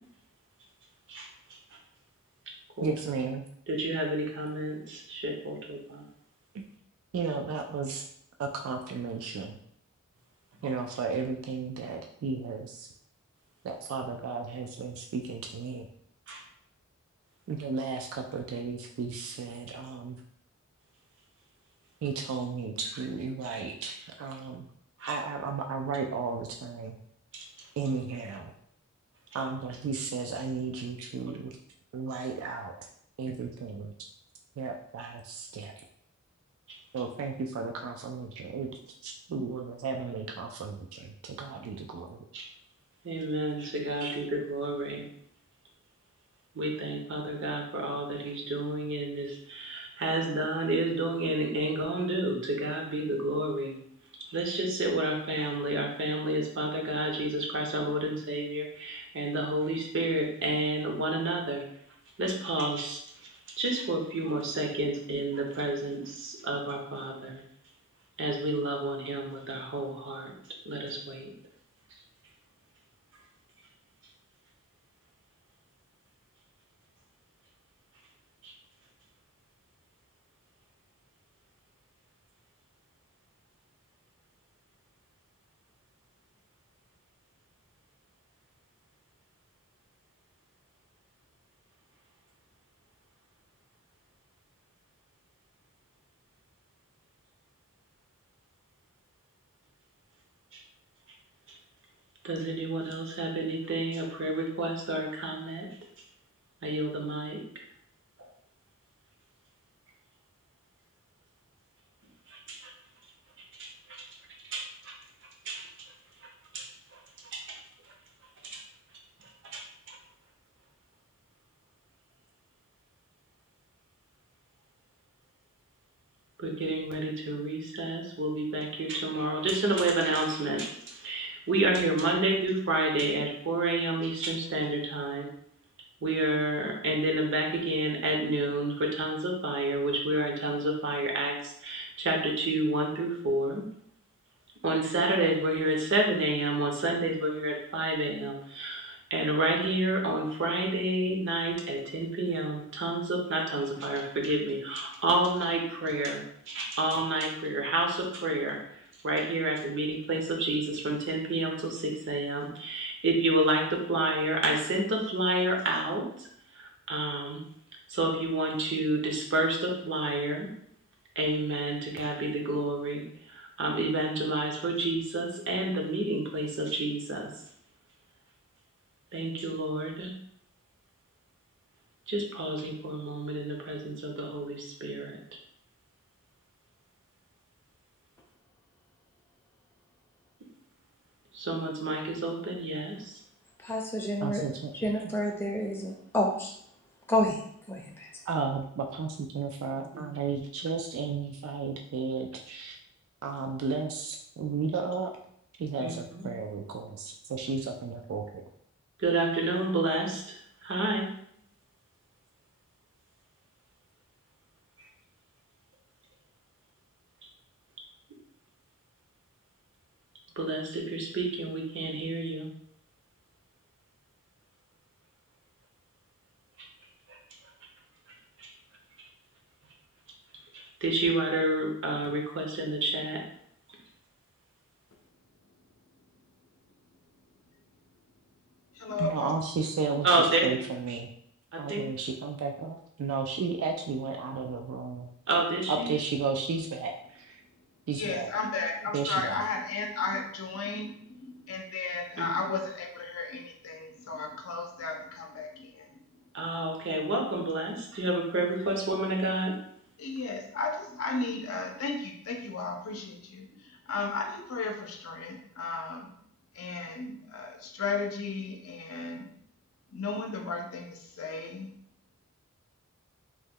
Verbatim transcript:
Cool. Yes, ma'am. Did you have any comments, Chef Otopa? You know, that was a confirmation, you know, for everything that he has, that Father God has been speaking to me. The last couple of days, we said, um, he told me to write. Um, I, I, I write all the time, anyhow. Um, but he says, I need you to write out everything, step by step. So thank you for the confirmation. It's a heavenly confirmation. To God be the glory. Amen. To God be the glory. We thank Father God for all that he's doing and is, has done, is doing, and ain't gonna do. To God be the glory. Let's just sit with our family. Our family is Father God, Jesus Christ, our Lord and Savior, and the Holy Spirit, and one another. Let's pause just for a few more seconds in the presence of our Father as we love on him with our whole heart. Let us wait. Does anyone else have anything, a prayer request or a comment? I yield the mic. We're getting ready to recess. We'll be back here tomorrow. Just in a way of announcement. We are here Monday through Friday at four a m Eastern Standard Time. We are, and then back again at noon for Tongues of Fire, which we are in Tongues of Fire, Acts chapter two, one through four. On Saturdays, we're here at seven a m On Sundays, we're here at five a m And right here on Friday night at ten p m, Tongues of, not Tongues of Fire, forgive me, All Night Prayer, All Night Prayer, House of Prayer, right here at the Meeting Place of Jesus from ten p m till six a m If you would like the flyer, I sent the flyer out. Um, so if you want to disperse the flyer, amen, to God be the glory, um, evangelize for Jesus and the Meeting Place of Jesus. Thank you, Lord. Just pausing for a moment in the presence of the Holy Spirit. Someone's mic is open, yes. Pastor Jennifer, Jennifer, there is a, oh, go ahead, go ahead, Pastor. Uh, Pastor Jennifer, I just invited um, Bless Rita up. She has mm-hmm. a prayer request, so she's up in the pulpit. Good afternoon, Blessed. Hi. Blessed, if you're speaking, we can't hear you. Did she write her uh, request in the chat? Hello. No, all she said was oh, she for me. I oh, think she come back up. No, she actually went out of the room. Oh, did she? Up there she goes. She's back. She's yes, back. I'm back. I'm there sorry. I had I had joined, and then uh, I wasn't able to hear anything, so I closed out and come back in. Oh, okay. Welcome, Blessed. Do you have a prayer request, woman of God? Yes, I just I need. Uh, thank you, thank you all. Appreciate you. Um, I need prayer for strength, um, and uh, strategy, and knowing the right thing to say.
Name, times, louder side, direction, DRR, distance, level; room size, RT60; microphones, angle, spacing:
voice 1, 2.8-3.4 6.5-6.6 7.1-8.0 8.4-9.6 10.6-12.9 13.6-15.9 17.5-20.2 22.0-24.7 25.1-27.0 27.8-28.5 29.3-31.6 31.9-32.9 33.2-33.9 34.6-35.7 36.9-42.3 44.0-44.2 194.2-194.7 195.0-195.1 198.2-202.8 203.2-205.1 205.6-208.4 239.0-241.1 241.6-245.1 245.7-247.4 247.9-248.3 248.8-249.4, right 5 dB, 80° right, 3 dB, 0.3 m, -34 dB
voice 2, 3.7-6.0 16.3-16.4 25.0-25.1 27.3-27.4 36.7-36.8 42.3-42.5 43.0-45.1 46.5-53.8 54.3-61.6 62.2-63.0 63.6-67.4 68.2-70.3 70.6-71.3 78.4-78.5 100.5-100.6 102.2-105.7 106.6-107.4 112.3-112.7 113.5-114.0 114.5-114.9 115.5-115.7 116.5-116.7 117.3-117.6 118.4-118.6 119.4-120.0 126.4-135.3 136.0-143.6 144.6-158.6 159.0-166.3 166.5-167.4 167.9-170.5 171.2-177.3 179.1-180.1 182.1-185.2 191.3-193.2 199.9-200.0 205.8-206.2 209.0-210.4 210.6-211.1 220.4-222.5 226.6-226.7 228.4-228.5 230.5-233.2 240.0-240.5 241.5-241.8 245.3-245.9 252.2-252.3 256.3-259.5, right 2 dB, 60° right, 1 dB, 0.7 m, -30 dB
voice 3, 193.6-194.4 194.8-196.5 197.1-197.4 197.7-198.1, left 1 dB, 10° left, 0 dB, 0.5 m, -29 dB
voice 4, 238.8-239.3 248.0-250.9 251.2-255.8 260.0-263.5 263.9-266.1 266.6-269.3 269.9-271.7, left 4 dB, 85° left, 2 dB, 0.5 m, -34 dB
3.0 x 2.1 x 3.5 m, 0.68 s
head